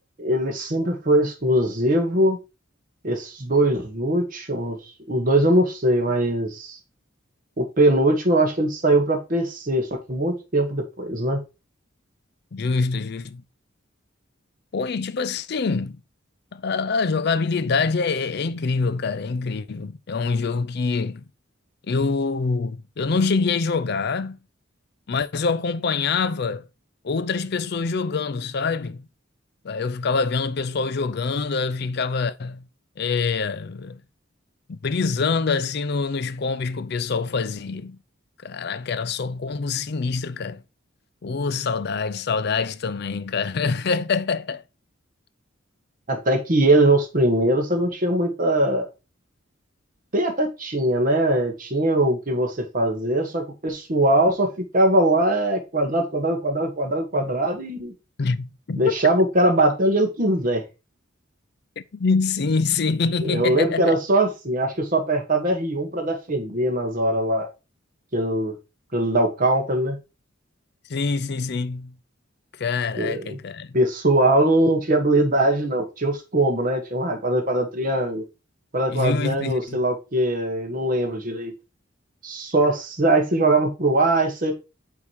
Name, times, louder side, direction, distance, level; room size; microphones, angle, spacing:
voice 1, 0.2-2.4 3.0-4.8 5.1-6.8 7.6-11.4 46.1-48.8 50.1-57.9 58.8-60.6 63.2-67.5 68.1-68.5 68.9-70.0 72.9-73.4 73.7-78.2 78.7-81.5 82.2-84.5, right 1 dB, 45° right, 1.1 m, -21 dB
voice 2, 12.5-13.4 14.7-16.0 16.5-21.2 21.9-24.4 25.1-26.6 27.0-29.1 29.6-32.6 33.0-34.0 34.7-38.0 38.4-40.6 41.2-44.6 58.2-58.9 61.9-63.9 70.9-71.9 72.6-73.7 78.9-79.8, left 4 dB, 55° left, 0.5 m, -25 dB
8.5 x 2.8 x 4.6 m
head